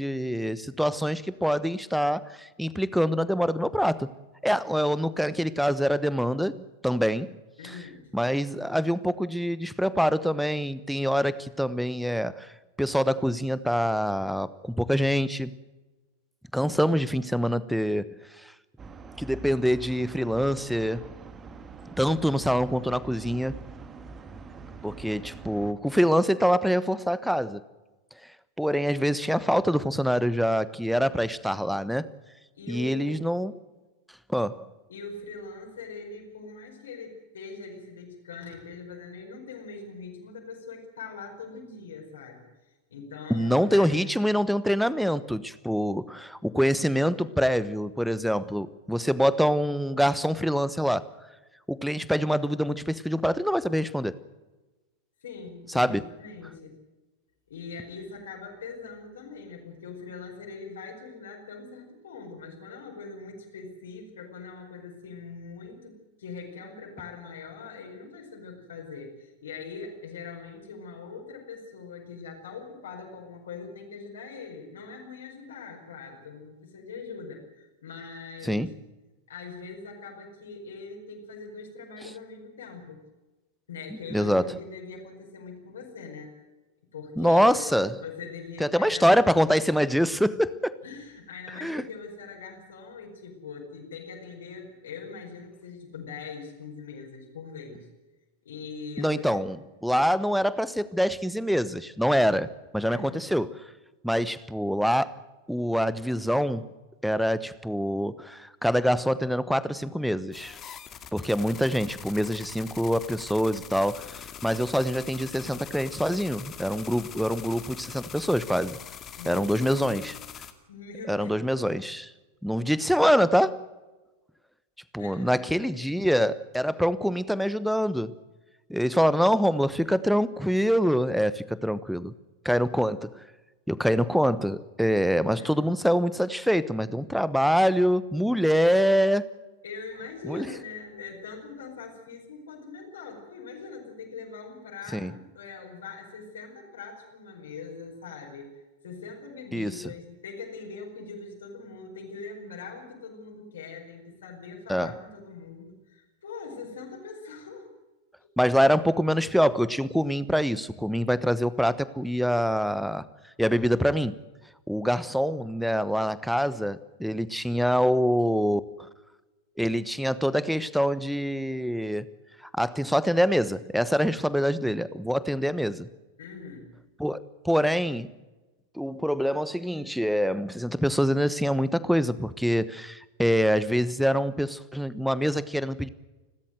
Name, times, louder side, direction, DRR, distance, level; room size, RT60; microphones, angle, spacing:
voice 1, 0.0-4.1 4.4-7.4 8.1-12.5 12.8-15.5 16.5-18.1 19.2-21.0 22.0-23.6 24.8-27.6 28.6-32.1 32.7-33.5 34.3-34.7 43.3-51.1 51.7-54.1 55.7-56.0 78.5-78.7 84.1-84.6 87.2-87.9 88.6-90.7 91.6-91.8 99.0-99.6 99.8-102.5 102.7-103.5 104.0-105.2 105.5-106.6 107.0-110.5 111.1-118.8 119.3-120.1 121.1-122.1 122.4-123.6 124.9-128.1 128.7-132.1 132.4-133.2 133.7-139.2 140.2-140.4 144.9-145.1 149.5-149.7 154.7-154.9 158.4-163.0 163.4-164.1 164.7-168.6 169.6-172.1 172.5-175.9 177.0-177.2 177.4-178.1 178.7-185.9, equal, ahead, 17 dB, 1.0 m, -25 dB
voice 2, 7.6-8.1 32.6-33.2 34.9-42.4 42.9-44.0 55.2-56.8 57.5-78.7 79.3-83.0 83.7-86.4 86.9-87.7 88.0-89.2 90.8-97.9 98.4-99.4 102.9-103.3 119.2-120.1 120.7-121.4 125.0-125.9 135.3-135.6 139.6-157.7 176.2-176.7, left 5 dB, 65° left, 0 dB, 5.0 m, -42 dB
sound 1, 18.8-25.7, right 4 dB, 20° right, 1.8 m, -44 dB
sound 2, 110.3-120.5, left 8 dB, 25° left, 2.1 m, -43 dB
29.5 x 13.0 x 7.8 m, 1.2 s
figure-of-eight pair, 90°, 0 cm